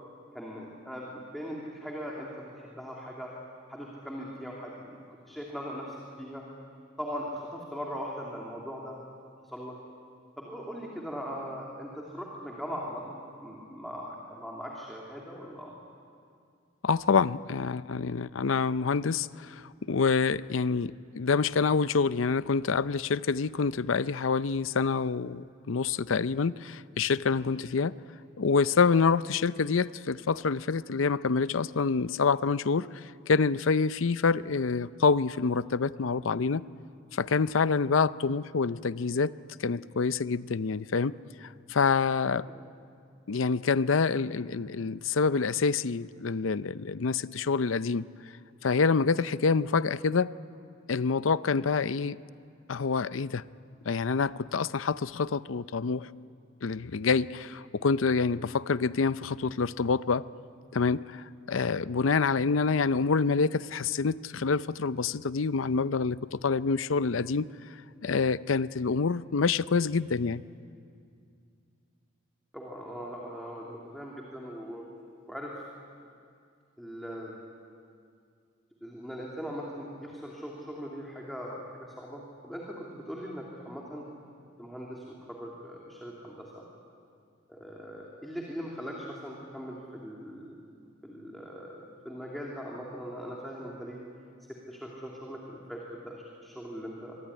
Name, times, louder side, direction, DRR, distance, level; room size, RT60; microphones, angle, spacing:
voice 1, 0.3-3.3 3.7-5.0 5.2-6.4 7.0-9.0 9.4-9.7 10.4-15.7 42.5-42.6 72.5-74.8 75.3-75.5 76.8-77.4 78.8-84.0 84.6-86.6 87.5-90.6 91.0-94.0 94.7-97.2, equal, ahead, -3 dB, 2.8 m, -40 dB
voice 2, 16.8-27.9 28.4-32.9 33.3-36.6 37.1-39.3 39.6-41.1 41.4-42.4 43.3-48.0 48.6-50.3 50.9-52.2 52.7-53.4 53.9-56.1 56.6-60.2 60.7-67.5 68.0-70.4, left 5 dB, 75° left, 16 dB, 0.6 m, -27 dB
25.5 x 22.5 x 9.7 m, 2.3 s
head